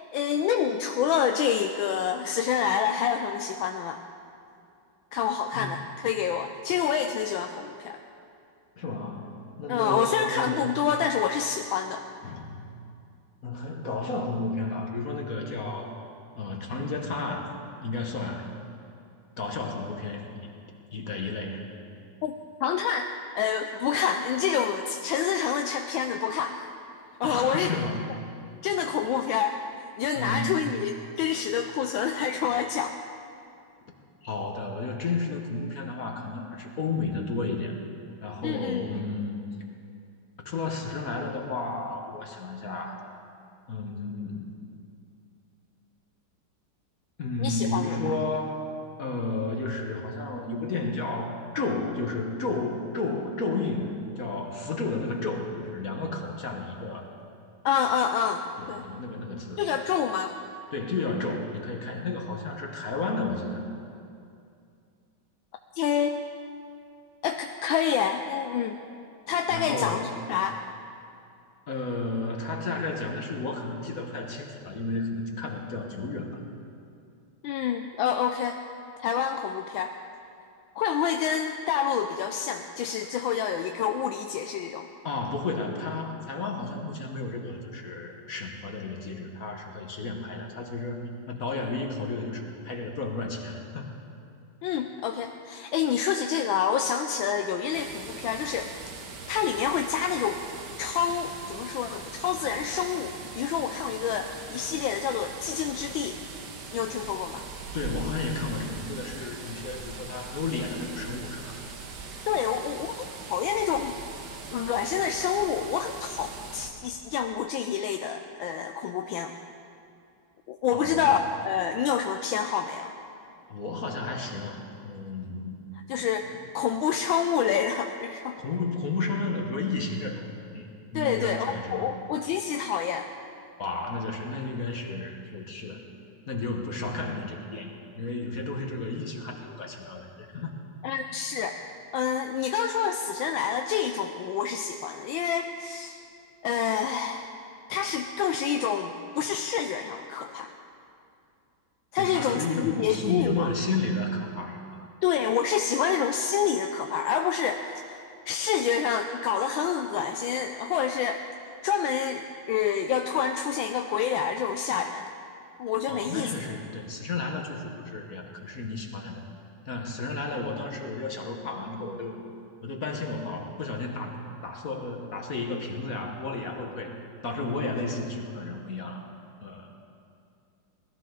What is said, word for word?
嗯，那你除了这个《死神来了》，还有什么喜欢的吗？看过好看的，推给我。其实我也挺喜欢恐怖片。是吗？嗯，我虽然看的不多，但是我是喜欢的。嗯，很搞笑恐怖片吧，比如说那个叫呃《唐人街探案》，应该算搞笑恐怖片一一的一类。唐探，呃，不看，这种陈思诚的片子不看。呃，我是真的恐怖片儿，你就拿出你真实的库存来跟我讲。好的，我觉得真实的恐怖片的话，可能还是欧美的多一点。然后，嗯嗯，嗯除了《死神来了》的话，我想一下，嗯你喜嗯，比如欢什么？说，呃，就是好像有部电影叫《咒》，就是咒咒咒印，叫符咒的那个咒，就是两个口下面一个，嗯嗯嗯，对，对，那个那个字，这叫咒吗？对，就叫咒，你可以看一下，那个好像是台湾的，我记得。OK，呃，可可以，嗯嗯，它大然概讲的是后啥？呃，他大概讲的是我可能记得不太清楚了，因为可能看的比较久远了。嗯，呃，OK，台湾恐怖片儿会不会跟大陆的比较像？就是最后要有一个物理解释这种。啊，不会的，他台湾好像目前没有这个就是审核的这个机制，他是可以随便拍的。他其实那导演唯一考虑的就是拍这个赚不赚钱。嗯，OK，哎，你说起这个啊，我想起了有一类恐怖片儿，就是它里面会加那种超怎么说呢，超自然生物。比如说，我看过一个一系列的叫做《寂静之地》，你有听说过吗？对，我好像也看过这个，说的是一些比如说他有脸的那种生物是吧？对，我我我很讨厌那种卵生的生物，我很讨厌恶这一类的呃恐怖片。我我不知道哦，呃你有什么偏好没有？我好像还行，嗯，就是恐怖生物类的。恐怖恐怖伤人的，比如异形这种，你你对对，我你不太喜欢是吗？我我极其讨厌。哇，那就是那应该是是是的，那你就不少看点这个电影，因为有些东西这个一听还挺恶心的，我感觉。嗯，是，嗯，你刚刚说的《死神来了》这一种，我是喜欢的，因为，呃，它是更是一种不是视觉上的可怕，它对，是一种它属于一种情节心理的，心心理的可怕，是吗？对，我是喜欢那种心理的可怕，而不是视觉上搞得很恶心，或者是专门呃要突然出现一个鬼脸儿这种吓人，我觉得没哦，那确意思。实对，《死神来了》就是就是这样，可是你喜欢看的。但《死神来了》，我当时我就小时候看完之后，我就我就担心我怕不小心打打碎呃打碎一个瓶子呀、玻璃呀，会不会导致我也类似情况的人不一样？呃，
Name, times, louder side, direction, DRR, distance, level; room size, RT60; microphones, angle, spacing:
voice 1, 0.1-4.0 5.1-8.0 9.7-12.0 22.2-22.3 22.6-26.7 27.2-27.7 28.6-33.0 38.4-39.0 47.4-48.0 57.6-58.8 59.6-60.4 65.7-66.2 67.2-68.8 69.3-70.6 77.4-78.6 79.0-79.9 80.8-84.9 94.6-98.7 99.3-100.4 100.8-106.2 106.7-107.4 112.3-114.0 114.5-119.3 120.5-122.9 125.9-126.3 126.5-128.4 130.9-133.1 140.8-141.6 141.9-146.0 146.4-147.3 147.7-150.5 151.9-153.5 155.0-158.0 158.3-161.2 161.6-165.1 165.6-166.3, left 9 dB, 80° left, 5 dB, 1.3 m, -27 dB
voice 2, 8.8-9.3 9.6-10.7 12.2-12.7 13.4-16.0 16.3-17.5 17.8-18.5 19.4-20.5 20.9-21.7 27.2-28.0 30.1-30.7 34.2-37.8 38.2-39.4 40.4-43.0 43.7-44.6 47.2-48.7 49.0-57.1 58.6-59.6 60.7-63.6 69.5-70.1 71.7-76.4 85.0-93.9 107.7-111.6 120.7-121.2 123.5-125.6 126.2-126.4 128.4-130.3 130.5-130.7 130.9-131.9 133.6-135.8 136.3-140.6 152.0-154.9 165.9-169.2 169.6-172.2 172.6-174.1 174.4-177.0 177.2-179.1 179.4-179.9, left 3 dB, 50° left, 2 dB, 1.5 m, -32 dB
sound 1, 97.7-116.7, right 4 dB, 60° right, 1.6 m, -41 dB
19.5 x 14.0 x 3.9 m, 2.5 s
omnidirectional pair, 2.2 m